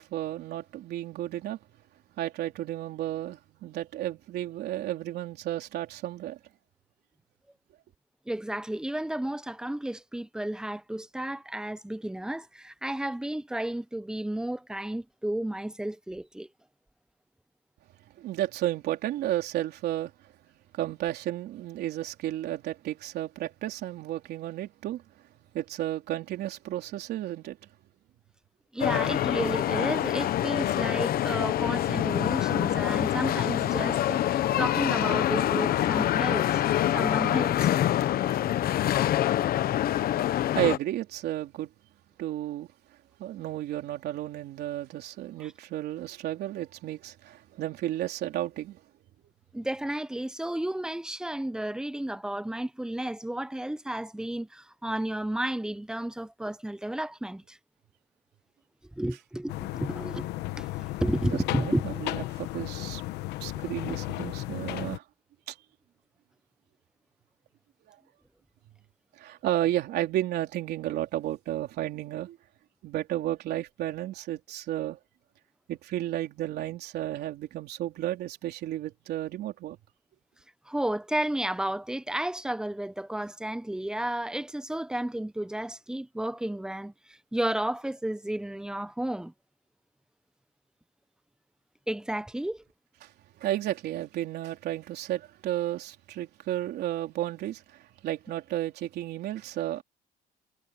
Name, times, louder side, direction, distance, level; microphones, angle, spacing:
voice 1, 0.0-1.6 2.2-6.4 18.2-20.3 20.7-25.0 25.5-27.6 40.5-41.7 42.2-42.7 43.2-48.8 61.3-63.0 63.4-65.0 65.5-65.6 67.8-68.0 69.2-72.4 72.8-75.0 75.7-79.8 93.0-93.1 93.4-99.8, right 13 dB, 75° right, 3.6 m, -32 dB
voice 2, 8.3-16.5 28.7-36.6 36.9-37.7 45.4-45.5 49.5-57.6 59.0-60.3 60.6-62.3 80.7-89.3 91.9-92.6, right 1 dB, 5° right, 0.7 m, -32 dB
sound 1, 28.8-40.8, left 12 dB, 65° left, 1.1 m, -26 dB
sound 2, 59.5-65.0, left 17 dB, 90° left, 1.1 m, -34 dB
cardioid pair, 110°, 17 cm